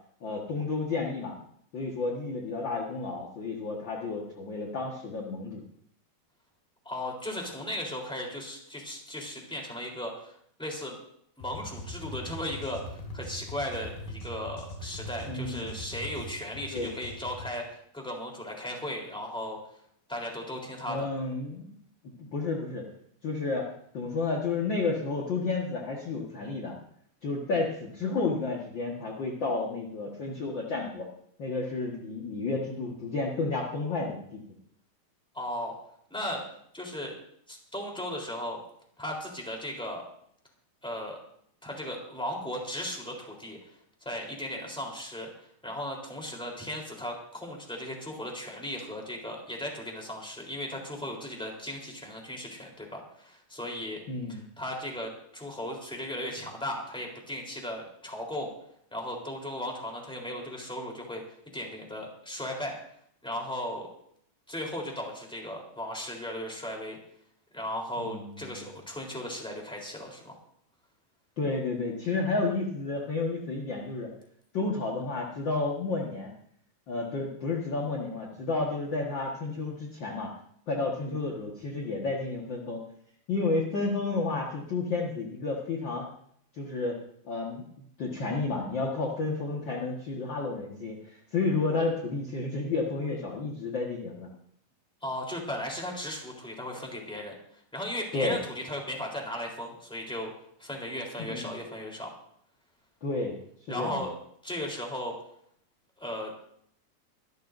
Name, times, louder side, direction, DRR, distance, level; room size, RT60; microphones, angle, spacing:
voice 1, 0.2-1.3 1.7-5.6 15.2-15.7 16.7-17.0 20.9-21.7 22.2-22.9 23.2-26.7 27.2-31.1 31.4-34.4 54.1-54.4 68.0-68.6 71.4-74.1 74.5-76.3 76.9-80.3 80.7-82.8 83.3-86.1 86.5-87.0 87.2-87.6 88.0-94.3 98.1-98.4 101.2-101.5 103.0-103.3 103.7-104.1, left 3 dB, 55° left, -1 dB, 1.3 m, -31 dB
voice 2, 6.8-11.0 11.4-19.6 20.1-21.1 35.3-35.8 36.1-36.4 36.7-37.1 37.5-38.6 39.0-40.0 40.8-41.2 41.6-43.6 44.0-45.3 45.6-54.0 54.3-58.5 58.9-62.8 63.2-63.9 64.5-67.0 67.5-70.4 95.0-97.3 97.7-100.3 100.6-102.1 103.7-104.1 104.4-105.1 106.0-106.3, left 1 dB, ahead, 0 dB, 3.0 m, -36 dB
sound 1, 11.4-17.5, left 1 dB, 75° left, 4.1 m, -41 dB
24.0 x 13.5 x 2.6 m, 0.67 s
omnidirectional pair, 4.4 m